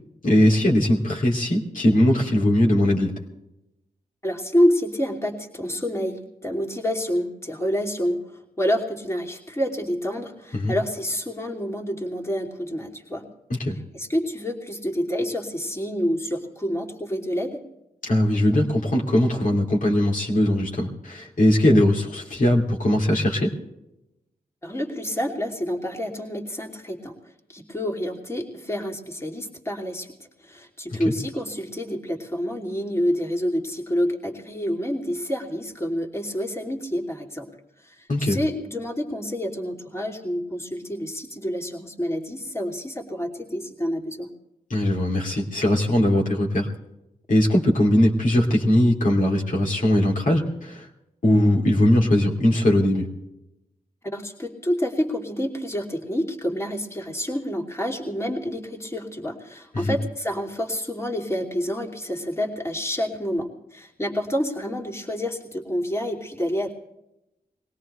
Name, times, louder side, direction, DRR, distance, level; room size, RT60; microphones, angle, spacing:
voice 1, 0.2-3.1 10.5-10.7 13.5-13.8 18.0-23.5 30.9-31.1 38.1-38.4 44.7-46.7 47.3-50.9 51.2-53.1 59.7-60.0, left 1 dB, 60° left, -1 dB, 2.9 m, -20 dB
voice 2, 4.2-8.2 8.6-13.3 13.9-17.6 24.6-27.1 27.5-30.1 30.4-37.5 37.8-44.3 54.0-66.7, equal, 15° left, 0 dB, 3.0 m, -28 dB
22.0 x 17.5 x 3.3 m, 0.91 s
cardioid pair, 55°, 16 cm